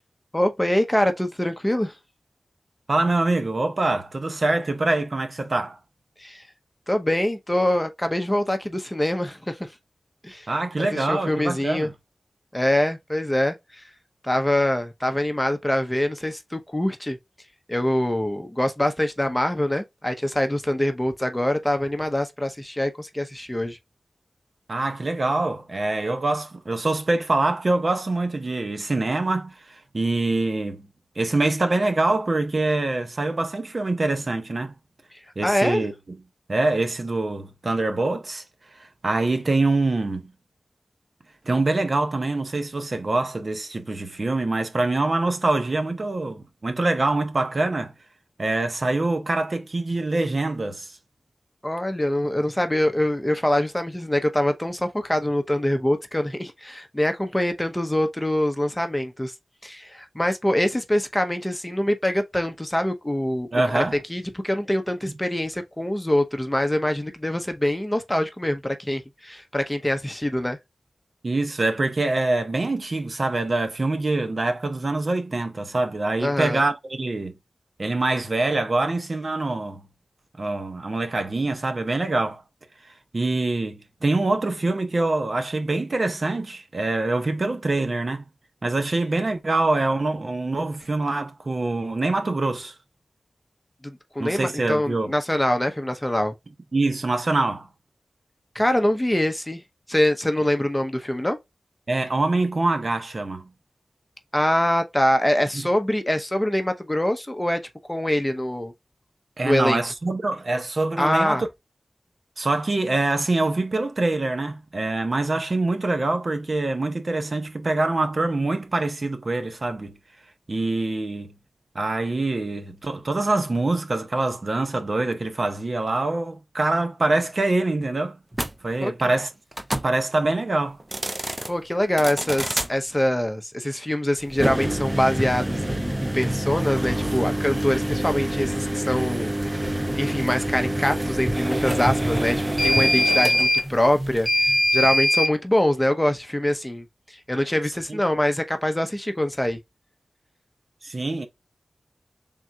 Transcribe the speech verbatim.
Opa, e aí, cara, tudo tranquilo? Fala, meu amigo. Opa, tudo certo? E por aí, como é que você tá? Tô bem, tô. Acabei de voltar aqui do cinema, Ah, que assistir um legal, que filmezinho. bacana. É, pois é. Tava, tava animado pra ver, não sei se tu curte. Eu gosto bastante da Marvel, né? Aí tinha saído os Thunderbolts agora, tava animadaço pra assistir, aí consegui assistir hoje. Ah, que legal. É, eu gosto, eu sou suspeito de falar porque eu gosto muito de cinema e esse mês tá bem legal porque saiu bastante filme interessante, né? Ah, é? Esse, é, esse do Thunderbolts. Aí tem um, tem um bem legal também, não sei se você gosta desse tipo de filme, mas pra mim é uma nostalgia muito, muito legal, muito bacana. É, saiu o Karate Kid Legendas. Olha, eu não, eu não sabia, eu, eu, eu ia falar justamente isso, né? Que eu tava tão só focado no Thunderbolts que eu nem, nem acompanhei tantos outros lançamentos. Mas, pô, esse especificamente, assim, não me pega tanto, sabe? O, o Karate Aham. Kid, porque eu não tenho tanta experiência com os outros, mas eu imagino que deva ser bem nostálgico mesmo, pra quem, para quem tem assistido, né? Isso, é porque é bem antigo, sabe? É da filme de, da época dos anos oitenta, sabe? Aí Aham. pegaram ele, ele mais velho agora ensinando ó, a molecadinha, sabe? É bem legal. E tem um outro filme que eu achei bem interessante, é, eu vi pelo trailer, né? Mas achei bem legal, é um, no- um novo filme lá com o Ney Matogrosso. Do- com Não sei Neymar, se você então, viu. nacional, né? Filme nacional. Isso, nacional. Cara, eu não vi esse. Você não lembra o nome do filme, não? É Homem com H chama. Ah, tá. É, é sobre, é sobre o Ney Matogrosso ou é tipo com ele no, É, no não, é elenco? sobre, é sobre o Ney. Ah, Só que, é, assim, eu vi pelo trailer, né? É, mas eu achei muito legal porque é muito interessante que pegaram um ator muito parecido com ele, sabe? E aí, to- todas as músicas, aquelas danças doidas que ele fazia lá, o cara parece que é ele, entendeu? pô, Foi, que, parece, parece estar bem legal. pô, que legal essas, essas, esses filmes assim que geralmente são baseados em personas, né? Tipo, a cantores, principalmente esses que são, enfim, mais caricatos entre muitas aspas, né? Tipo, que tem uma identidade muito própria. Geralmente são muito bons, né? Eu gosto de filme assim. Eu não tinha visto esse não, mas é capaz de eu assistir quando sair. Sim,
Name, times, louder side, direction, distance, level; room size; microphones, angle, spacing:
voice 1, 0.3-1.9 6.2-6.4 6.9-9.7 10.2-10.5 10.8-11.9 12.5-13.8 14.2-17.2 17.7-23.8 35.4-35.9 51.6-59.3 59.6-63.8 64.1-70.6 76.2-76.6 93.8-96.3 98.5-99.6 99.9-101.4 104.3-107.6 107.9-108.7 109.4-109.8 111.0-111.4 128.8-128.9 131.5-139.7 139.9-149.6, left 1 dB, 15° left, 0.8 m, -24 dB
voice 2, 2.9-5.8 10.5-11.9 24.7-30.9 31.2-34.7 35.4-35.9 36.5-38.4 38.7-40.3 41.4-47.9 48.4-51.0 63.5-64.0 71.2-77.3 77.8-79.8 80.4-82.4 83.1-88.2 88.6-92.7 94.2-95.1 96.7-97.7 101.9-103.5 105.5-105.7 109.4-111.5 112.4-120.0 120.5-121.3 121.7-128.2 128.6-129.3 129.8-130.8 147.9-148.0 150.8-151.3, right 2 dB, 55° right, 0.8 m, -24 dB
sound 1, 128.3-128.5 129.5-129.9 130.8-131.5 132.0-132.7 134.3-145.3, equal, 20° right, 0.5 m, -24 dB
3.7 x 2.4 x 4.4 m
wide cardioid pair, 55°, 0 cm